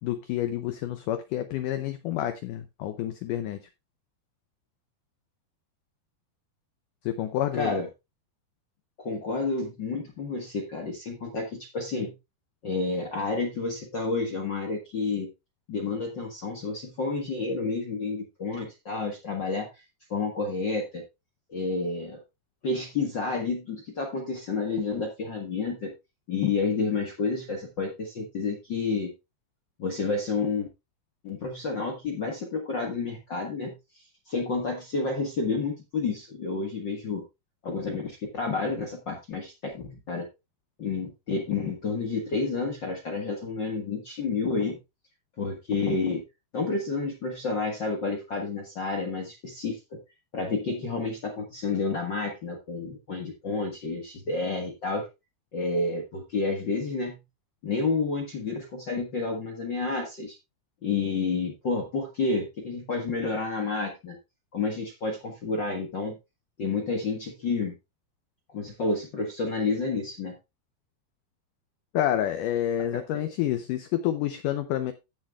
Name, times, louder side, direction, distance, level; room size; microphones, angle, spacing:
voice 1, 0.0-3.6 7.0-7.7 71.9-74.9, left 12 dB, 85° left, 1.8 m, -28 dB
voice 2, 7.5-7.9 9.0-12.1 12.6-15.3 15.7-19.8 20.1-21.0 21.5-22.2 22.6-25.9 26.3-29.1 29.8-30.7 31.2-37.2 37.6-40.2 40.8-44.8 45.4-46.2 46.5-49.8 50.3-55.1 55.5-57.2 57.6-60.4 60.8-64.2 64.5-66.2 66.6-67.7 68.5-70.3, left 4 dB, 70° left, 1.0 m, -30 dB
16.0 x 6.6 x 2.4 m
omnidirectional pair, 4.6 m